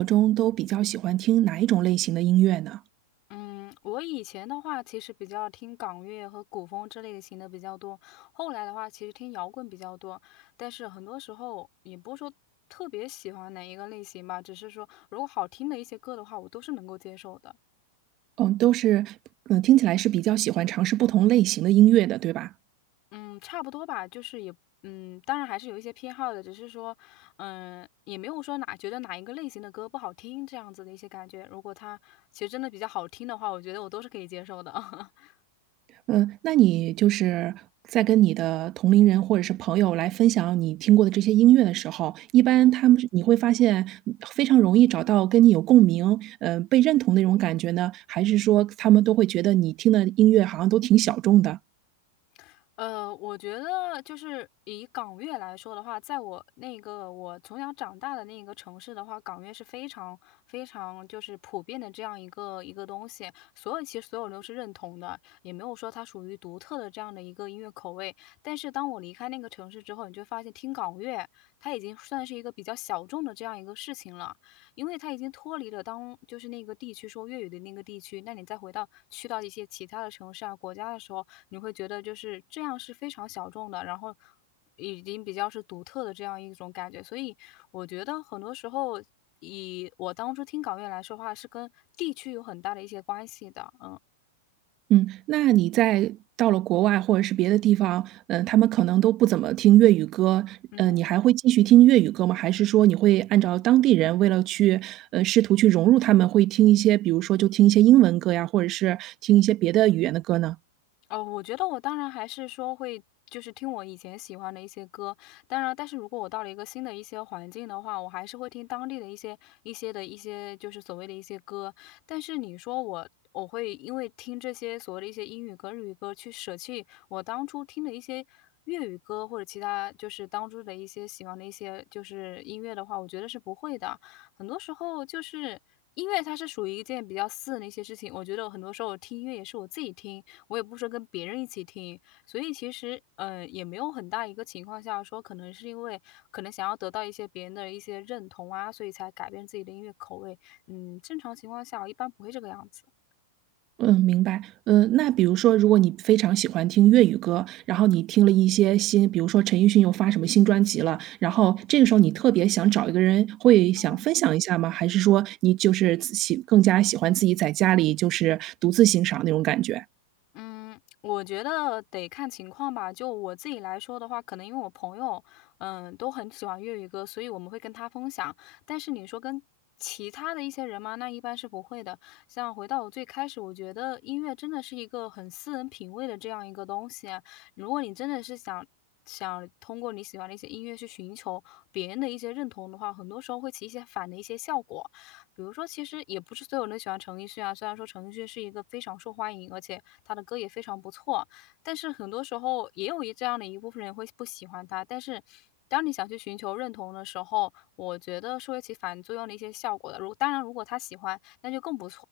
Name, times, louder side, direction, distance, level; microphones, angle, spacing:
voice 1, 0.0-2.8 18.4-19.1 19.5-22.5 36.1-37.6 37.9-51.6 94.9-110.5 153.8-169.8, right 15 dB, 40° right, 1.0 m, -20 dB
voice 2, 3.3-12.3 12.7-17.5 23.1-24.6 24.8-35.3 42.5-42.7 52.4-84.3 84.8-89.1 89.4-91.7 92.0-94.0 100.7-101.1 111.1-113.0 113.3-123.1 123.3-128.2 128.7-135.6 136.0-152.7 163.7-164.0 170.3-179.4 179.8-188.7 189.1-205.4 205.7-212.0, left 22 dB, 45° left, 4.0 m, -36 dB
hypercardioid pair, 115°, 0 cm